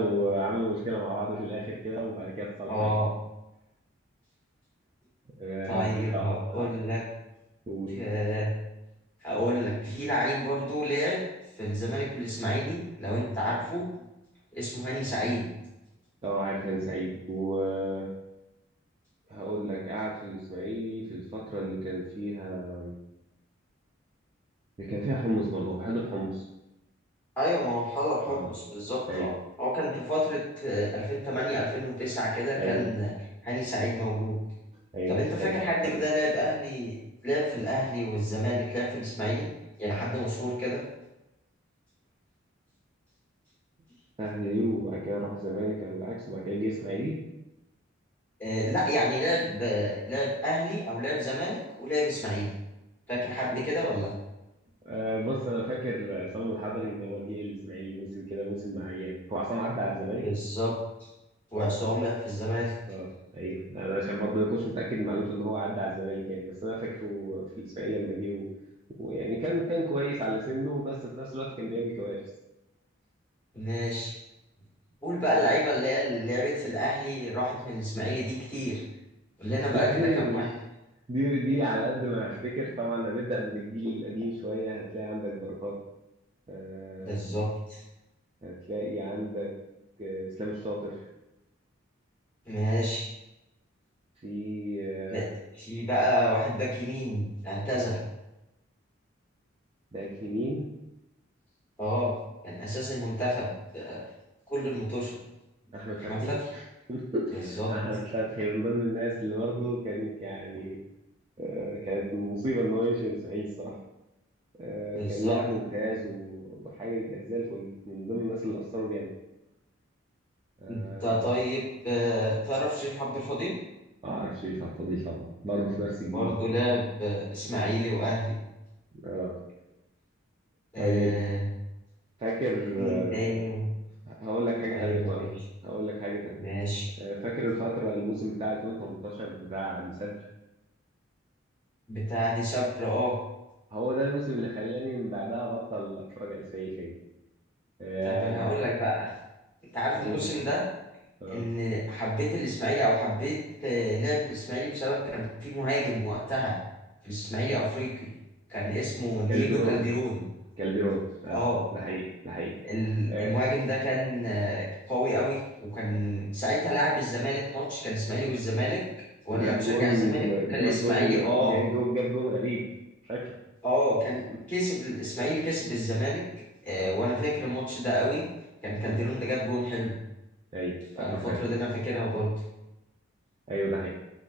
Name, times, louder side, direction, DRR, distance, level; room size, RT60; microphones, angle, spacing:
voice 1, 0.0-3.0 5.4-6.7 7.7-8.0 16.2-18.1 19.3-22.9 24.8-26.4 28.3-28.5 29.1-29.3 32.6-32.8 34.9-35.9 44.2-47.1 53.5-53.6 54.9-60.2 61.5-61.7 62.9-63.1 63.3-68.5 69.0-72.2 75.3-75.6 79.7-80.4 81.1-85.8 86.5-87.2 88.4-89.5 90.0-91.0 94.2-95.2 99.9-100.7 105.7-106.6 106.9-110.8 111.4-113.8 114.6-119.1 120.6-121.3 124.0-126.3 129.0-129.4 130.8-131.1 132.2-133.4 134.1-135.3 135.6-136.4 137.0-140.2 143.7-146.9 147.8-148.4 150.0-150.3 151.2-151.4 159.3-159.8 160.6-161.4 161.7-162.6 163.1-163.4 169.3-172.6 173.0-173.3 176.7-176.9 178.8-179.0 180.5-181.5 183.5-183.9, right 1 dB, 25° right, -4 dB, 0.3 m, -32 dB
voice 2, 2.7-3.1 5.7-7.0 7.9-8.5 9.2-11.2 11.6-13.9 14.5-15.4 27.4-29.3 29.6-33.1 33.4-34.4 35.1-36.9 37.2-39.5 39.8-40.8 48.4-52.5 53.1-54.1 60.2-60.7 61.5-62.7 73.5-74.1 75.0-78.8 79.4-80.4 87.0-87.8 92.5-93.1 95.1-95.2 95.6-98.0 101.8-102.1 102.4-104.0 104.5-105.2 106.0-106.5 107.3-107.7 115.0-115.4 120.7-123.6 126.1-128.3 130.7-131.4 132.8-133.7 134.7-135.3 136.4-136.9 141.9-143.2 148.0-149.1 149.7-150.6 151.3-156.6 157.0-158.1 158.5-160.2 161.3-161.6 162.7-168.8 169.2-171.6 173.6-176.2 176.6-178.2 178.6-179.9 181.0-182.3, equal, 10° left, -7 dB, 1.2 m, -29 dB
3.7 x 2.5 x 2.3 m, 0.93 s
head